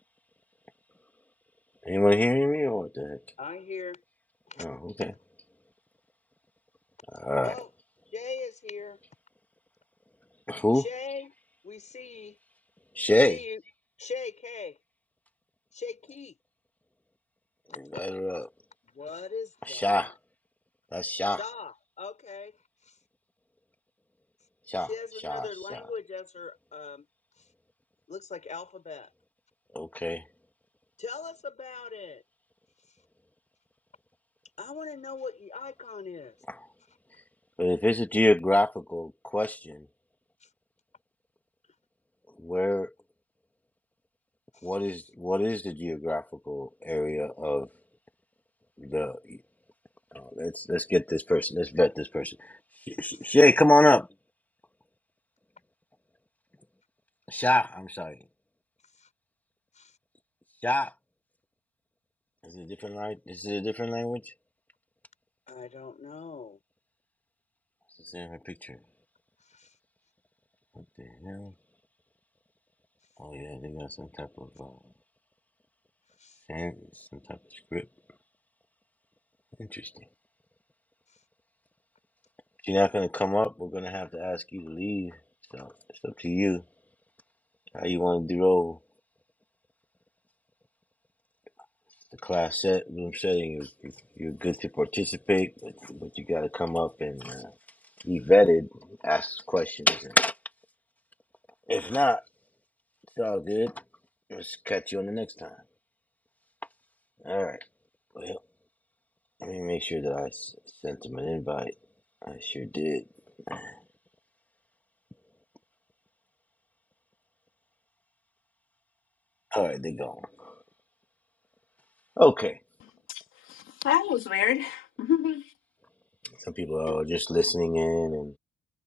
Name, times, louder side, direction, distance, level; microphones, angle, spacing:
voice 1, 1.8-3.2 4.6-5.1 7.1-7.5 10.5-10.8 13.0-13.4 17.9-18.4 19.7-20.1 20.9-21.4 24.7-24.9 25.2-25.8 29.7-30.2 37.6-39.9 42.4-42.9 44.6-47.7 48.8-49.4 50.1-52.6 52.9-54.1 57.3-58.2 60.6-60.9 62.4-64.3 68.0-68.8 70.8-71.5 73.2-74.8 76.5-77.9 79.6-80.0 82.6-85.2 85.5-85.7 86.0-86.6 87.7-88.8 92.1-97.5 98.0-100.3 101.7-102.2 103.2-103.8 104.3-105.6 107.2-107.6 108.1-108.4 109.4-110.5 110.8-111.7 112.3-113.1 113.5-113.8 119.5-120.5 122.2-122.6 126.4-128.3, left 1 dB, 10° left, 2.2 m, -27 dB
voice 2, 3.4-4.0 4.5-4.7 7.4-7.7 8.1-9.0 10.7-11.3 11.6-12.4 13.3-13.6 14.0-14.8 15.7-16.4 17.7-18.0 18.8-20.1 21.4-22.6 22.8-23.0 24.8-27.1 28.1-29.1 31.0-32.2 34.6-36.4 40.4-40.5 44.5-44.7 59.0-59.1 59.7-60.0 65.5-66.6 69.4-69.7 76.2-76.4, left 5 dB, 35° left, 6.5 m, -40 dB
voice 3, 123.5-125.4 126.9-127.0, left 11 dB, 80° left, 3.7 m, -27 dB
cardioid pair, 90°, 20 cm